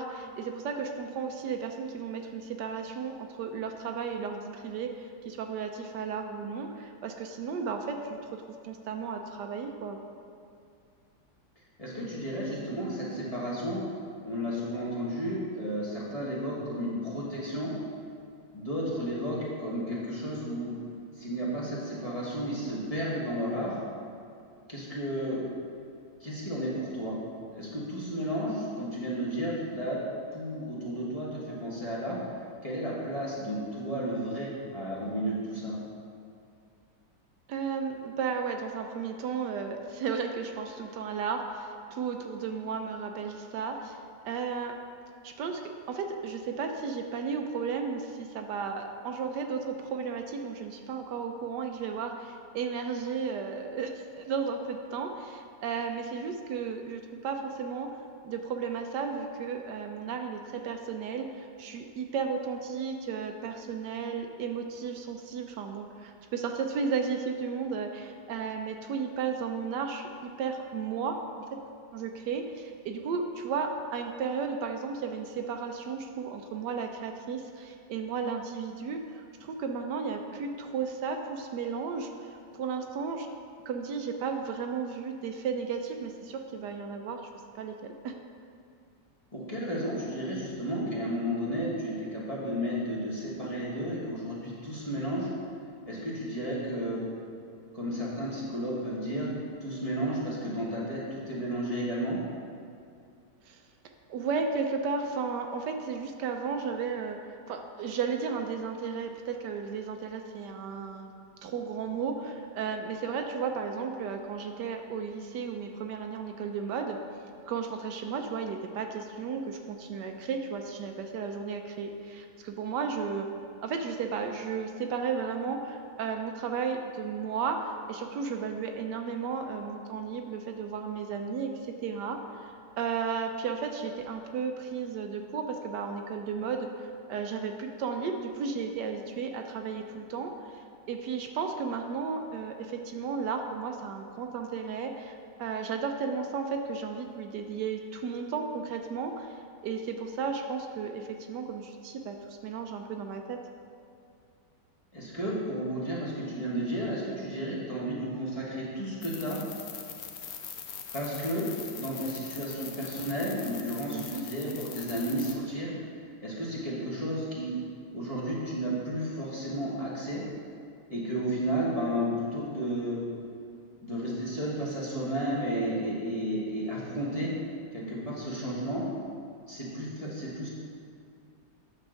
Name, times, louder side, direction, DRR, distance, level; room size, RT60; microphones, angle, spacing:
voice 1, 0.0-10.0 37.5-44.0 44.2-44.8 45.2-45.6 45.9-57.9 58.2-71.6 71.9-83.3 83.7-87.3 87.5-88.1 103.5-103.6 104.1-107.2 107.5-111.1 111.4-117.0 117.5-123.3 123.6-153.4 163.9-164.2, right 5 dB, 75° right, 4 dB, 1.2 m, -34 dB
voice 2, 11.8-13.8 14.2-17.7 18.5-20.7 21.1-23.8 24.7-25.5 26.2-27.2 27.5-30.0 30.3-32.2 32.6-35.8 89.3-95.3 95.8-97.0 97.7-99.3 99.6-102.2 154.9-159.4 160.9-161.4 161.7-165.7 166.2-167.5 167.9-170.2 170.9-173.0 173.8-177.3 177.7-178.8 179.5-180.5, equal, 20° left, -7 dB, 1.3 m, -32 dB
sound 1, 159.0-165.3, left 7 dB, 60° left, 0.9 m, -42 dB
8.8 x 4.3 x 6.3 m, 2.4 s
omnidirectional pair, 1.9 m